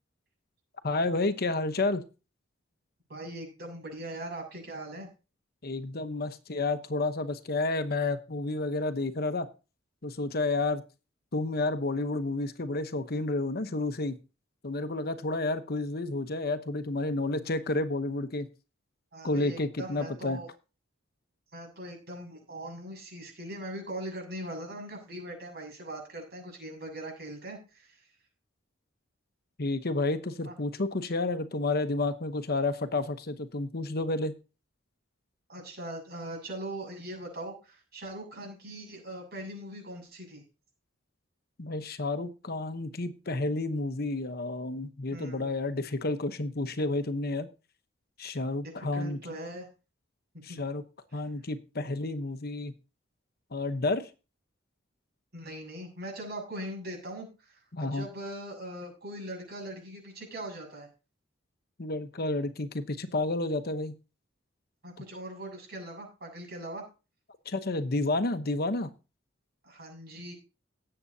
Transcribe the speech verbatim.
हाय भाई, क्या हालचाल। भाई एकदम बढ़िया यार। आपके क्या हाल है? एकदम मस्त यार। थोड़ा सा बस क्या है, मैं मूवी वगैरह देख रहा था तो सोचा यार, तुम यार बॉलीवुड मूवीज के बड़े शौकीन रहे हो ना शुरू से ही। तो मेरे को लगा थोड़ा यार क्विज विज हो जाए यार, थोड़ी तुम्हारी नॉलेज चेक करे बॉलीवुड के को अरे लेके एकदम। कितना मैं तो पता है। मैं तो एकदम ऑन हूँ इस चीज के लिए। मैं भी कॉल करने ही वाला था। मैंने कहा फ्री बैठे हैं भाई से बात करते हैं, कुछ गेम वगैरह खेलते हैं। ठीक है भाई, तो फिर हाँ। पूछो कुछ यार, अगर तुम्हारे दिमाग में कुछ आ रहा है फटाफट से तो तुम पूछ दो पहले। अच्छा, अ, चलो ये बताओ। शाहरुख खान की अ, पहली मूवी कौन सी थी? भाई शाहरुख खान की पहली मूवी, ये तो बड़ा हम्म। यार डिफिकल्ट क्वेश्चन पूछ ले भाई तुमने यार। शाहरुख खान डिफिकल्ट तो है। शाहरुख खान की पहली मूवी, डर। नहीं नहीं, मैं चलो आपको हिंट देता हूँ। हाँ हाँ। जब अ, कोई लड़का लड़की के पीछे क्या हो जाता है? लड़का लड़की के पीछे पागल हो जाता है भाई। हाँ, कुछ और वर्ड उसके अलावा, पागल के अलावा। अच्छा अच्छा अच्छा, दीवाना दीवाना। हाँ जी।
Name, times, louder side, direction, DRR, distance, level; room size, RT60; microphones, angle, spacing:
voice 1, 0.8-2.0 5.6-9.5 10.0-10.8 11.3-14.2 14.6-18.5 19.2-20.4 29.6-34.3 41.6-47.5 48.2-49.2 50.4-50.8 51.1-52.7 53.5-54.1 57.7-58.1 61.8-64.0 67.4-68.9, left 2 dB, 50° left, 10 dB, 1.0 m, -30 dB
voice 2, 3.1-5.1 19.1-20.5 21.5-28.1 30.4-30.5 35.5-40.4 45.1-45.5 48.8-49.7 50.5-50.6 55.3-60.9 64.8-66.8 69.6-70.3, right 1 dB, 55° right, 2 dB, 7.0 m, -41 dB
18.5 x 7.8 x 2.8 m, 0.32 s
head